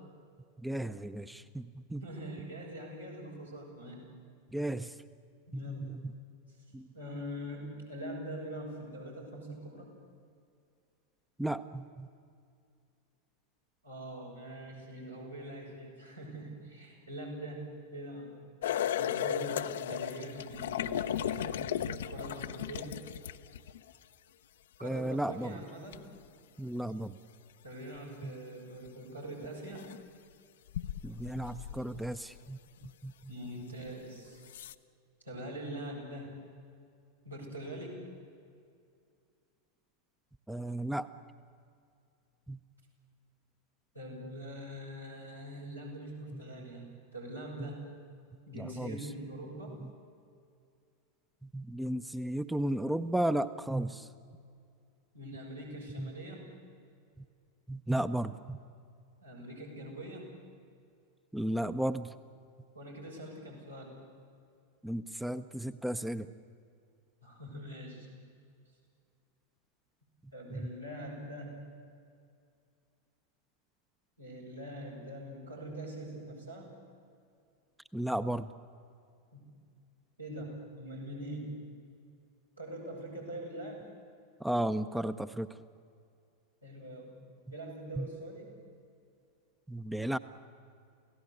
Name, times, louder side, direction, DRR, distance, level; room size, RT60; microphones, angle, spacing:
voice 1, 0.6-2.0 4.5-4.9 5.5-6.0 6.7-6.9 11.4-12.1 24.8-25.6 26.6-27.1 28.2-28.3 31.0-32.6 33.0-33.1 40.5-41.1 42.5-42.6 48.6-49.0 51.5-54.1 56.0-56.1 57.7-58.6 61.3-62.1 64.8-66.3 70.6-70.7 77.9-78.5 84.4-85.5 88.0-88.1 89.7-90.2, right 1 dB, 5° right, 13 dB, 0.7 m, -34 dB
voice 2, 2.0-4.0 5.5-5.9 6.9-9.9 13.8-18.3 19.0-23.0 24.8-26.0 27.6-29.8 33.3-34.4 35.2-36.3 37.2-38.0 43.9-47.8 48.5-49.8 55.1-56.4 59.2-60.3 62.7-63.9 67.2-68.1 70.3-71.6 74.2-76.7 79.3-79.5 80.2-81.6 82.6-83.8 86.6-87.1 87.5-88.5, right 1 dB, 90° right, -4 dB, 7.1 m, -43 dB
sound 1, 18.6-23.9 25.9-26.0 28.9-29.0 29.7-30.0 30.7-32.4 32.8-32.9 33.8-33.9 34.4-34.7, left 10 dB, 60° left, 0.7 m, -35 dB
28.5 x 17.0 x 8.2 m, 2.3 s
figure-of-eight pair, 90°, 0 cm